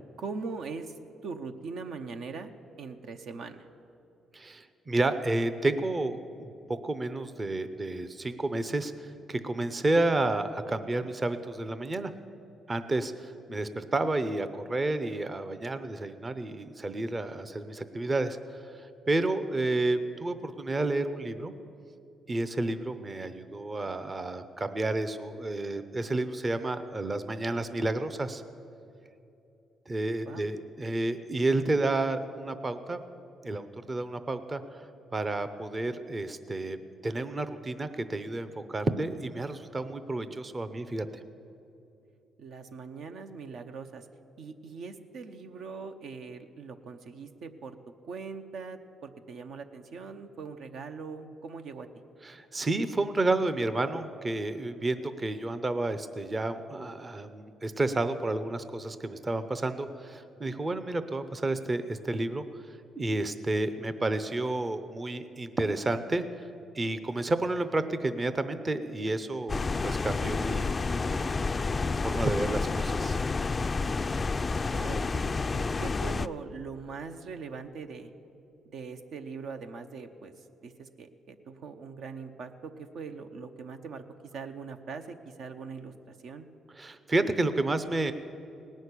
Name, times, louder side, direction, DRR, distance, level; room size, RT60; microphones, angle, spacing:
voice 1, 0.2-0.9 1.2-2.5 2.8-3.7 30.3-30.5 42.4-44.1 44.4-47.8 48.1-51.9 74.7-78.1 78.7-80.3 80.6-84.0 84.3-86.4, right 5 dB, 70° right, 7 dB, 0.8 m, -41 dB
voice 2, 4.3-12.1 12.7-21.5 22.3-28.4 29.9-33.0 33.4-36.8 37.0-41.2 52.2-66.5 66.7-71.4 72.0-73.2 86.7-88.1, right 2 dB, 30° right, 11 dB, 0.7 m, -31 dB
sound 1, 69.5-76.3, left 4 dB, 30° left, 0.3 m, -29 dB
18.0 x 6.4 x 9.8 m, 2.8 s
cardioid pair, 90°, 0 cm